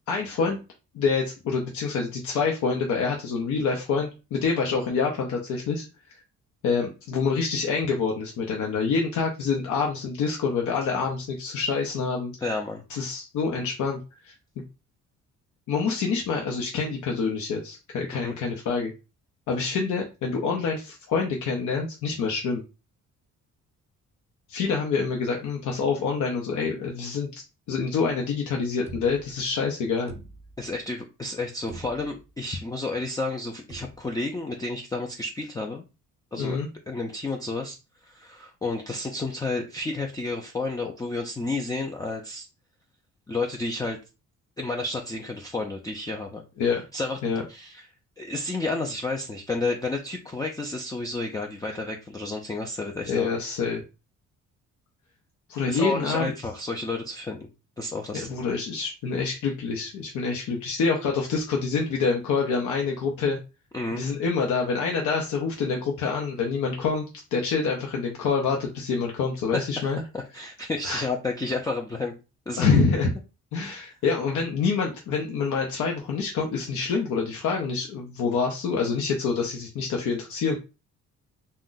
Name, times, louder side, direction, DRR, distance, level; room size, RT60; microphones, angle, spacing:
voice 1, 0.1-0.6 0.9-5.8 6.6-12.3 12.9-14.0 14.2-14.4 15.7-18.9 19.5-22.6 24.5-27.4 27.7-30.1 36.4-36.7 46.6-46.8 47.2-47.4 53.1-53.8 55.5-56.3 58.1-63.4 63.9-70.0 70.8-71.0 72.6-73.1 73.5-80.6, left 5 dB, 75° left, 0 dB, 0.7 m, -26 dB
voice 2, 12.4-12.8 18.1-18.3 30.6-35.8 36.3-36.6 36.9-37.8 38.0-42.5 43.3-44.0 44.6-46.4 46.9-47.2 47.5-47.9 48.2-53.4 55.7-57.4 57.8-58.3 63.7-64.0 69.8-72.1 72.5-72.7, left 2 dB, 15° left, 1 dB, 0.4 m, -31 dB
sound 1, 28.9-29.6 30.1-30.9 31.3-31.4 31.7-32.4 33.7-34.3, right 3 dB, 20° right, 0.7 m, -44 dB
2.5 x 2.1 x 3.8 m, 0.30 s
cardioid pair, 90°, 30 cm